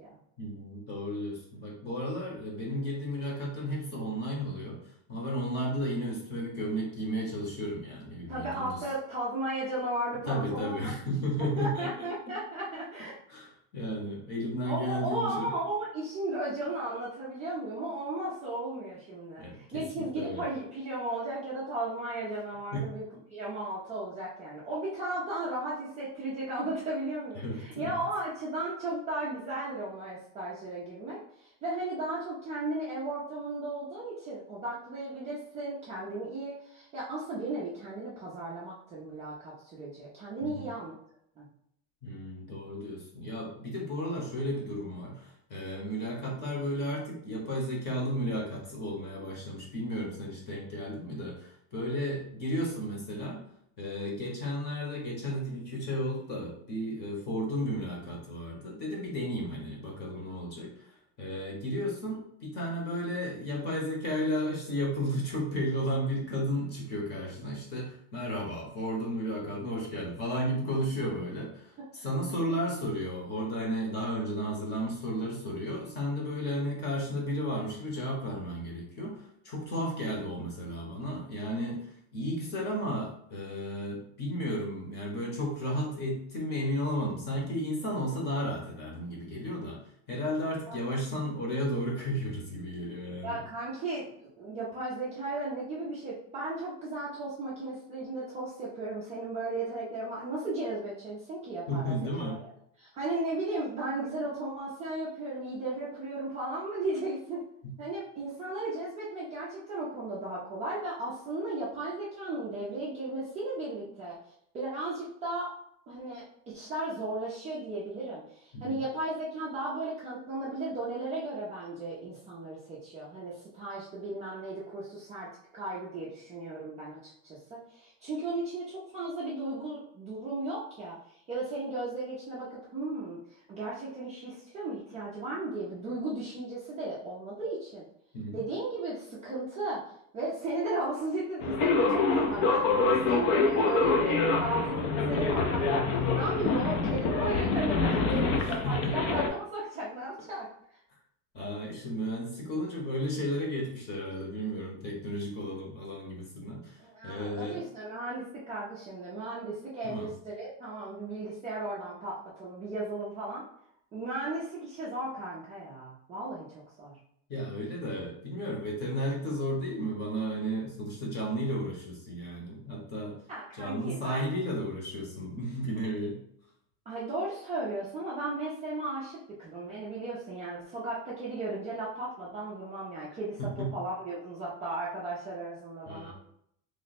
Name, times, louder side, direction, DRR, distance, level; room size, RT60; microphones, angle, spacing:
voice 1, 0.4-4.8 5.1-8.8 10.3-12.1 13.3-15.5 19.4-20.5 22.7-22.9 27.3-27.9 40.4-40.7 42.0-53.4 53.8-60.7 61.2-71.7 72.0-89.8 90.1-93.4 101.7-102.4 107.6-107.7 118.5-118.8 138.1-138.4 142.7-143.1 148.1-149.0 151.3-157.6 159.8-160.1 167.3-173.2 173.6-176.2 183.4-183.7 185.9-186.1, equal, 25° left, -2 dB, 0.9 m, -33 dB
voice 2, 8.3-10.9 11.4-13.1 14.6-23.0 23.3-41.0 41.4-41.5 71.9-72.4 90.7-90.8 93.2-94.1 94.4-101.9 102.2-102.5 102.8-107.4 107.8-114.2 114.5-115.5 115.9-125.3 125.5-137.8 138.3-139.8 140.1-145.8 146.1-150.5 156.8-163.4 163.9-166.9 173.3-174.3 176.9-186.1, right 2 dB, 15° right, -7 dB, 0.4 m, -35 dB
sound 1, 141.4-149.3, left 4 dB, 40° left, 0.5 m, -26 dB
3.1 x 2.0 x 4.1 m, 0.70 s
supercardioid pair, 160°, 41 cm